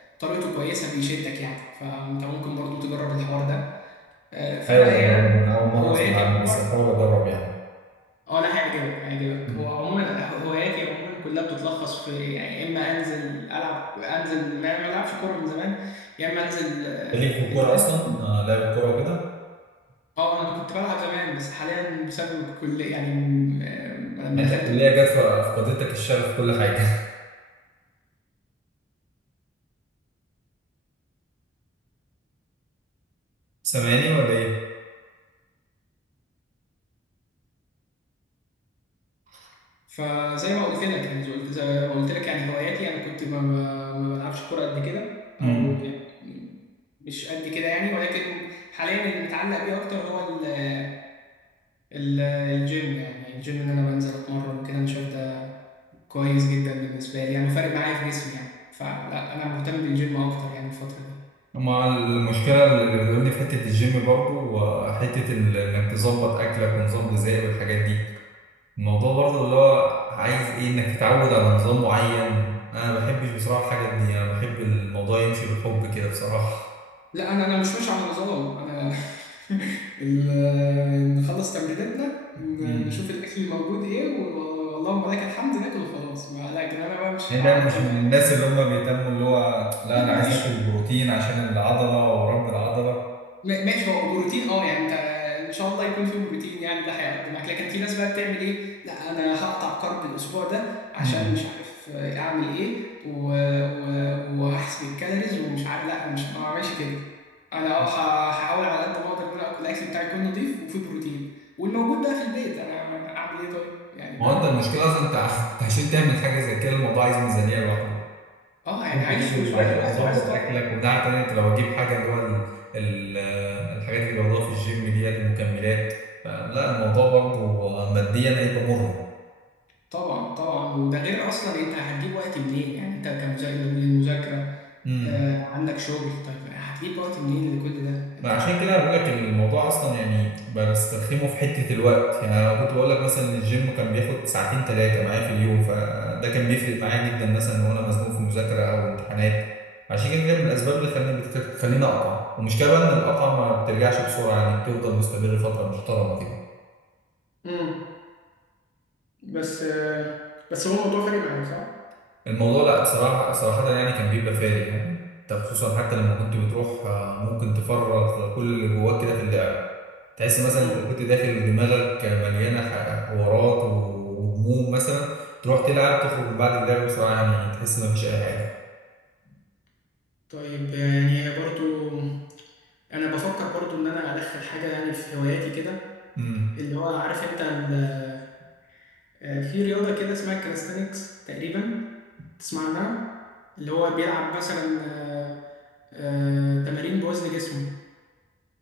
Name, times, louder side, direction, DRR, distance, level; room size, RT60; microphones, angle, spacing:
voice 1, 0.2-3.8 4.3-5.4 5.7-6.6 8.3-18.1 20.2-24.8 39.9-45.1 45.4-45.9 46.2-46.6 47.0-51.0 51.9-55.6 56.1-61.3 77.1-87.8 89.9-90.4 93.4-107.1 107.5-111.3 111.6-114.5 118.6-120.4 129.9-134.6 135.0-138.6 157.4-157.9 159.2-160.2 160.5-161.7 170.5-170.9 180.3-182.3 182.9-185.8 186.5-188.3 189.2-191.8 192.4-193.0 193.6-195.4 195.9-197.8, left 3 dB, 45° left, -1 dB, 0.3 m, -27 dB
voice 2, 4.7-7.5 9.5-9.7 17.1-19.3 24.3-27.0 33.6-34.6 45.4-45.7 61.5-68.0 68.8-76.6 82.6-83.0 87.3-93.0 101.0-101.3 114.2-118.0 118.9-122.5 122.7-125.8 126.2-129.0 134.8-135.2 138.2-149.4 149.9-156.3 162.3-165.0 165.3-169.6 170.2-175.1 175.4-178.5 186.2-186.5, right 2 dB, 40° right, -1 dB, 0.3 m, -22 dB
2.5 x 2.1 x 2.5 m, 1.5 s
head